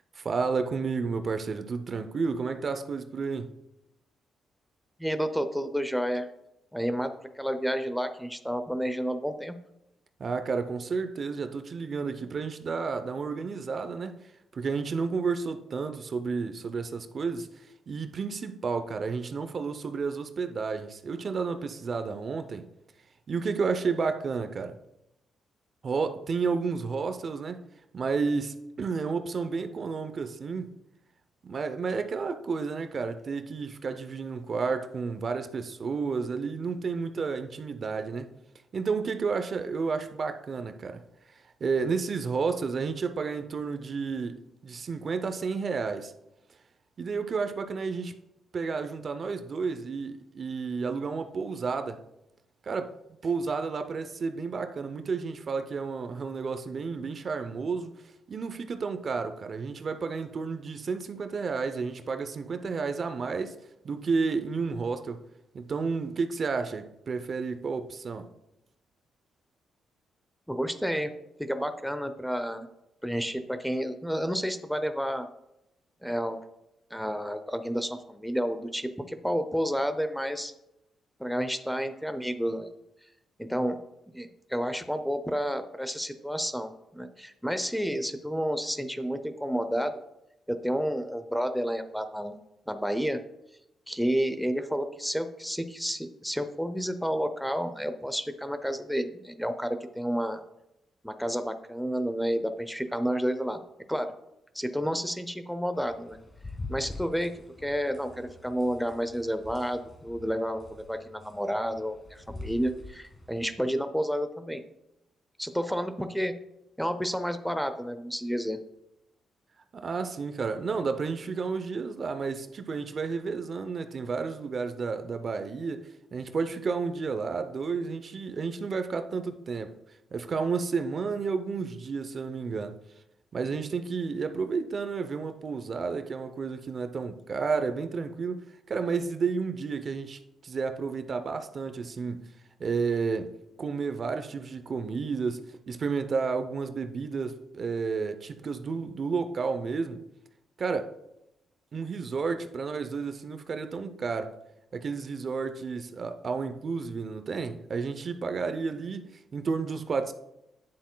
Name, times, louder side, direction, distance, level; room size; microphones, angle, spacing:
voice 1, 0.2-3.5 10.2-14.2 14.5-17.5 17.9-22.6 23.3-24.8 25.8-27.6 27.9-30.7 31.4-38.3 38.7-41.0 41.6-46.1 47.0-48.2 48.5-52.0 52.6-53.0 53.2-57.9 58.3-63.6 63.8-65.2 65.5-68.3 119.7-129.7 130.1-132.8 133.3-142.3 142.6-150.0 150.6-150.9 151.7-154.3 154.7-160.1, right 5 dB, 50° right, 0.6 m, -31 dB
voice 2, 5.0-6.3 6.7-9.6 70.5-71.1 71.4-72.7 73.0-75.3 76.0-76.4 76.9-80.5 81.2-82.7 83.4-83.8 84.1-89.9 90.5-92.4 92.7-93.2 93.9-100.4 101.0-103.6 103.9-104.1 104.5-106.2 106.7-107.3 107.6-114.6 115.4-116.3 116.8-118.6, equal, ahead, 0.6 m, -30 dB
sound 1, 105.8-113.5, left 2 dB, 25° left, 1.4 m, -45 dB
9.6 x 7.4 x 2.2 m
cardioid pair, 90°, 0 cm